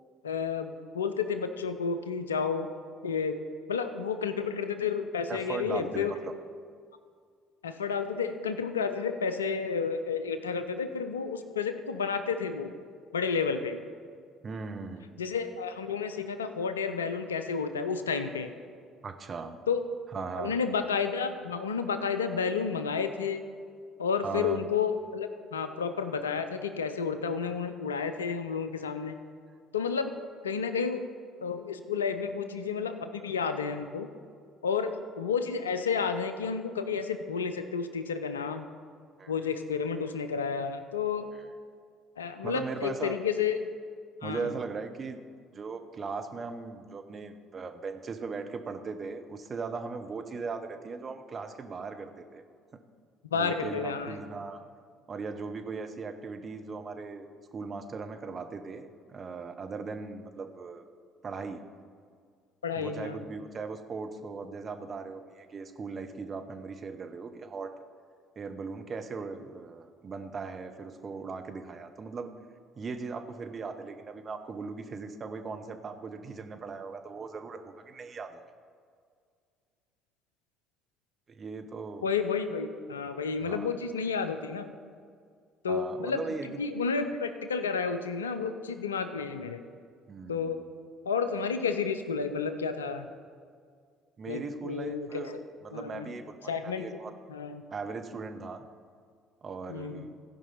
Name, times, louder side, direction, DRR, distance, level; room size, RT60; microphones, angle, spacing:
voice 1, 0.2-2.7 3.0-3.4 3.7-6.1 7.6-12.7 13.1-13.8 15.2-18.5 19.7-19.8 20.4-23.4 24.0-29.2 29.7-30.1 30.4-31.0 31.4-34.1 34.6-38.7 39.3-41.3 42.2-43.6 44.2-44.5 53.3-54.2 62.6-63.2 82.0-84.7 85.6-89.6 90.3-90.6 91.0-93.1 94.3-95.4 95.7-96.1 96.5-96.9 97.3-97.6 99.7-100.1, left 5 dB, 85° left, 10 dB, 0.5 m, -31 dB
voice 2, 5.3-6.3 13.6-13.7 14.4-15.2 19.0-19.6 20.1-20.5 24.2-24.6 39.2-39.3 41.3-41.4 42.4-43.2 44.2-45.2 45.5-52.4 53.3-54.6 55.1-60.8 61.2-61.6 62.8-67.7 68.4-72.3 72.8-78.4 81.3-82.1 83.5-83.7 85.7-86.5 90.1-90.6 94.2-95.4 95.6-97.1 97.7-98.7 99.4-100.1, right 4 dB, 35° right, 7 dB, 0.9 m, -38 dB
15.0 x 5.4 x 5.5 m, 2.1 s
figure-of-eight pair, 55°, 0 cm